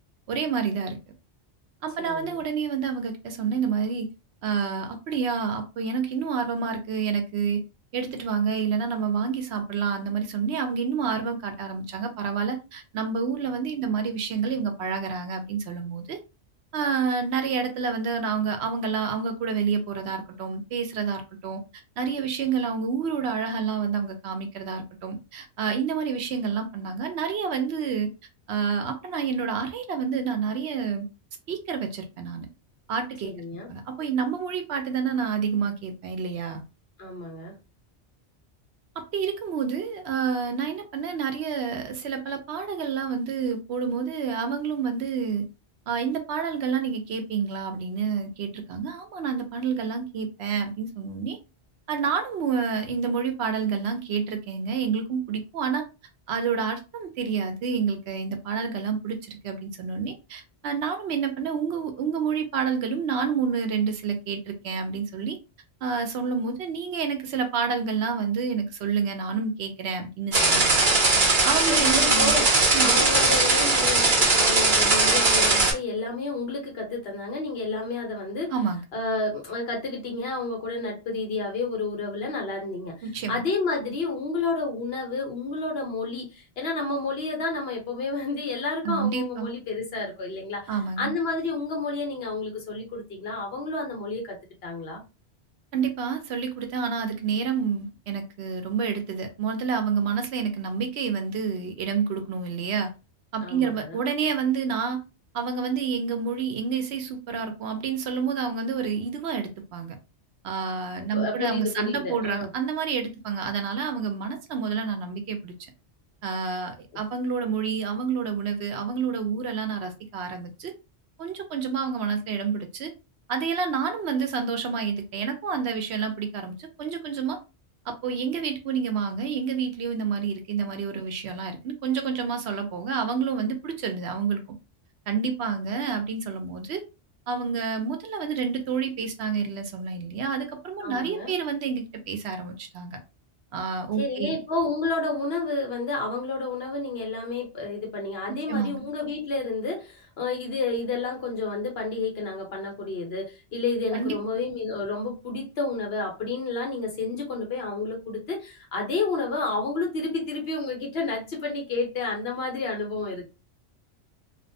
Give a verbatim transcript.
ஒரே மாரி தான் இருக்கு. அப்ப நான் வந்து சரிங்க. உடனே வந்து அவங்க கிட்ட சொன்னேன் இந்த மாரி, "அ அப்படியா? அப்ப எனக்கு இன்னும் ஆர்வமா இருக்கு. எனக்கு எடுத்துட்டு வாங்க. இல்லன்னா நம்ம வாங்கி சாப்பிடலாம்." அந்த மாரி சொன்னேன். அவங்க இன்னும் ஆர்வம் காட்ட ஆரம்பிச்சாங்க. பரவால்ல, நம்ம ஊர்ல வந்து இந்த மாரி விஷயங்கள் இவங்க பழகுறாங்க அப்படின்னு சொல்லும்போது, ஆ நெறைய இடத்துல வந்து நாங்க அவங்கலாம் அவங்க கூட வெளிய போறதா இருக்கட்டும், பேசுறதா இருக்கட்டும், நெறைய விஷயங்கள் அவங்க ஊரோட அழகெல்லாம் வந்து அவங்க காமிக்கிறதா இருக்கட்டும், அ இந்த மாரி விஷயங்கள்லாம் பண்ணாங்க. நெறைய வந்து அ அப்புறம் நான் என்னோட அறையில வந்து நான் நெறைய ஸ்பீக்கர் வச்சிருப்பேன் நானு. பாட்டு சரிங்க. கேட்கறதுக்காக. அப்போ நம்ம மொழி பாட்டு தானே நான் அதிகமா கேட்பேன் இல்லையா? ஆமாங்க. அப்படி இருக்கும்போது, அ நான் என்ன பண்ணேன், நெறைய சில பல பாடல்கள்லாம் வந்து போடும்போது, அவங்களும் வந்து அ "இந்த பாடல்கள்லாம் நீங்க கேட்பீங்களா?" அப்படின்னு கேட்டிருக்காங்க. "ஆமா, நான் இந்த பாடல்கள்லாம் கேட்பேன்." அப்படின்னு சொன்னோனே, அ நானும் அஹ், இந்த மொழி பாடல்கள்லாம் கேட்டிருக்கேங்க. எங்களுக்கும் பிடிக்கும். ஆனா, அதோட அர்த்தம் தெரியாது. எங்களுக்கு இந்த பாடல்கள்லாம் பிடிச்சிருக்கு அப்படின்னு சொன்னோனே, அ நானும் என்ன பண்ணேன், "உங்க உங்க மொழி பாடல்களும் நானும் ஒன்று, இரண்டு சில கேட்டிருக்கேன்." அப்படின்னு சொல்லி அ சொல்லும்போது, "நீங்க எனக்கு சில பாடல்கள்லாம் வந்து எனக்கு சொல்லுங்க. நானும் கேட்கிறேன்." அப்படின்னு சொன்னாங்க. அவங்களும் என்ன இப்போ பண்ணாங்க, ம். அவங்க வந்து உங்களுக்கு இந்த மொழி, இசை எல்லாமே உங்களுக்கு கத்து தந்தாங்க. நீங்க எல்லாமே அத வந்து ஆமாங்க. அ கத்துக்கிட்டீங்க. அவங்க கூட நட்பு ரீதியாவே ஒரு உறவுல நல்லா இருந்தீங்க. நிச்சயமா. அதே மாதிரி உங்களோட உணவு, உங்களோட மொழி ஏன்னா நம்ம மொழிய தான் நம்ம எப்பவுமே வந்து எல்லாருக்கும் அவங்கவங்க கண்டிப்பா. மொழி பெருசா இருக்கும் இல்லைங்களா? ஆமாங்க. அந்த மாதிரி உங்க மொழிய நீங்க அவங்களுக்கு சொல்லிக் குடுத்தீங்களா? அவங்களும் அந்த மொழிய கத்துக்கிட்டாங்களா? கண்டிப்பா சொல்லிக் குடுத்தேன். ஆனா, அதுக்கு நேரம் எனக்கு ரொம்ப எடுத்தது. முதல்ல அவங்க மனசுல எனக்கு நம்பிக்கை வந்து இடம் குடுக்கணும் இல்லையா? அப்படிங்கிறப்ப ஆமாங்க. உடனே வந்து நான் அவங்க வந்து எங்க மொழி, எங்க இசை சூப்பரா இருக்கும் அப்படின்னு சொல்லும்போது, அவங்க வந்து ஒரு இதுவா எடுத்துப்பாங்க. ஆ நம்ம ப கூட அவங்க புரியுது, சண்டை புரியுது. ஆ. போடுறாங்க. அந்த மாரி எடுத்துப்பாங்க. அதனால அவங்க மனசுல முதல்ல நான் நம்பிக்கை பிடிச்சேன். ஆ அவங்களோட மொழி, அவங்களோட உணவு, அவங்களோட ஊரெல்லாம் நான் ரசிக்க ஆரம்பிச்சு, கொஞ்சம் கொஞ்சமா அவங்க மனசுல இடம் பிடிச்சு, அதையெல்லாம் நானும் வந்து சந்தோஷமா ஏத்துக்கிட்டேன். எனக்கும் அந்த விஷயம்லாம் பிடிக்க ஆரம்பிச்சு, கொஞ்சம் கொஞ்சமா அப்போ எங்க வீட்டுக்கும் நீங்க வாங்க. எங்க வீட்லயும் இந்த மாரி இருக்கு. இந்த மாரி ஒரு விஷயம்லாம் இருக்குன்னு கொஞ்சம் கொஞ்சமா சொல்லப்போக, அவங்களும் வந்து பிடிச்சிருந்தது அவங்களுக்கும். கண்டிப்பாங்க அப்படின்னு சொல்லும்போது, அவங்க முதல்ல வந்து இரண்டு தோழி பேசினாங்க இல்ல சொன்னேன் இல்லையா? அதுக்கப்புறமா நெறைய ஆமாங்க. பேர் வந்து எங்ககிட்ட பேச ஆரம்பிச்சுட்டாங்க. ஆ ஓகே. சரிங்க. இப்போ உங்களோட உணவு வந்து அவங்களோட உணவு நீங்க எல்லாமே ப இது பண்ணீங்க. அதே மாரி நிச்சயமாங்க. உங்க வீட்ல இருந்து அ இது இதெல்லாம் கொஞ்சம் வந்து பண்டிகைக்கு நாங்க பண்ணக்கூடியது. இல்ல இது எனக்கு கண்டிப்பா. ரொம்பவே மிக ரொம்ப புடித்த உணவு அப்டின்னுலாம் நீங்க செஞ்சு கொண்டு போய் அவங்களுக்கு குடுத்து, அதே உணவ அவங்களும் திருப்பி திருப்பி உங்ககிட்ட நச்சு பண்ணி கேட்டு அந்த மாதிரி அனுபவம் இருக்கு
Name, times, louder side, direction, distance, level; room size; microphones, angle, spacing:
voice 1, 0.3-1.0 1.8-4.1 4.4-7.6 7.9-16.2 16.7-28.1 28.5-31.1 31.5-32.5 32.9-33.3 33.7-36.6 39.0-45.5 45.9-51.4 51.9-55.9 56.3-65.4 65.8-70.8 71.4-72.4 72.7-73.0 78.5-78.8 83.0-83.4 88.8-89.5 90.7-91.1 95.7-102.9 103.3-105.0 105.3-110.0 110.4-115.5 116.2-120.7 121.2-122.9 123.3-127.4 127.9-134.4 135.1-136.8 137.3-143.0 143.5-144.3 148.5-148.8 153.9-154.2, right 6 dB, 75° right, 0.8 m, -28 dB
voice 2, 2.0-2.3 33.2-33.7 37.0-37.5 71.7-72.5 72.8-78.5 78.9-90.7 91.0-95.0 103.4-104.0 111.0-112.5 116.9-117.0 140.8-141.3 144.0-163.3, left 3 dB, 65° left, 1.0 m, -30 dB
sound 1, 70.3-75.7, right 3 dB, 50° right, 1.0 m, -20 dB
2.5 x 2.2 x 2.6 m
omnidirectional pair, 1.1 m